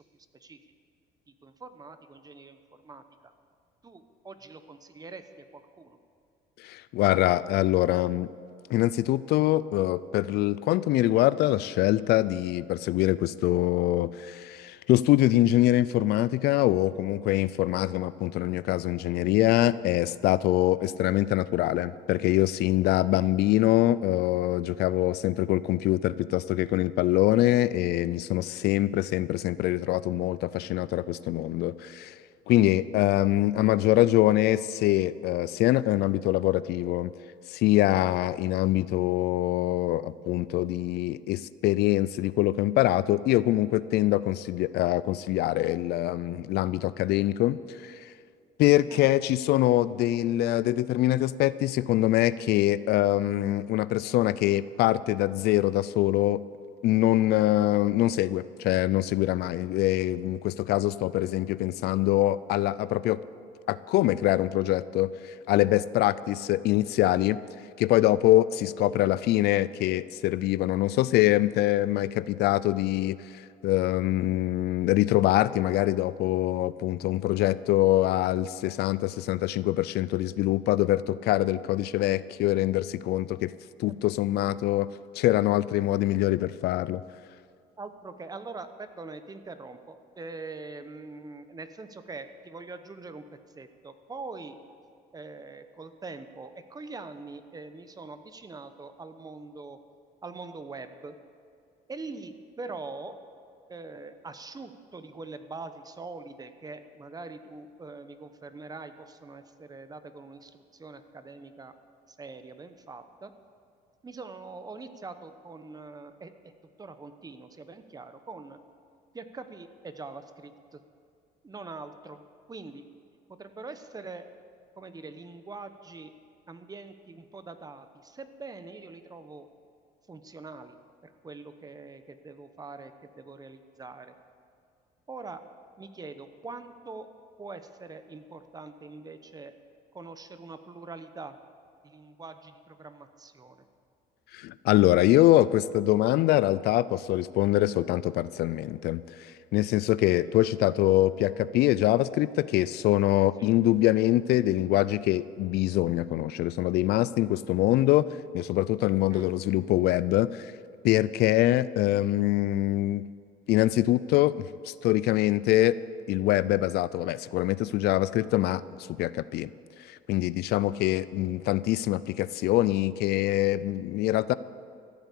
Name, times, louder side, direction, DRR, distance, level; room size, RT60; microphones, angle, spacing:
voice 1, 1.3-2.6 2.8-3.3 3.8-6.0 23.0-23.2 48.9-49.1 68.8-69.1 83.9-84.1 87.8-93.2 93.6-94.6 95.1-99.8 100.2-101.1 101.9-103.1 103.7-111.7 112.1-113.3 114.0-116.3 116.8-118.6 119.1-120.8 121.4-122.2 122.5-122.8 123.4-124.2 124.8-126.1 126.5-129.5 130.1-130.8 131.0-132.9 133.2-134.1 135.1-135.4 135.8-137.1 137.4-139.5 139.9-141.3 141.8-143.6 159.1-159.3, right 3 dB, 20° right, 10 dB, 0.9 m, -43 dB
voice 2, 6.6-8.3 8.7-32.1 32.5-37.1 37.5-48.0 48.6-56.4 56.8-63.2 63.7-65.1 65.5-67.4 67.8-73.2 73.6-83.5 83.8-84.9 85.2-87.0 144.3-149.0 149.5-158.1 158.3-160.5 160.8-163.1 163.5-164.3 164.7-165.8 166.1-168.6 169.0-169.5 169.9-174.3, left 15 dB, 75° left, 18 dB, 0.4 m, -24 dB
14.5 x 8.2 x 8.4 m, 2.4 s
cardioid pair, 110°, 17 cm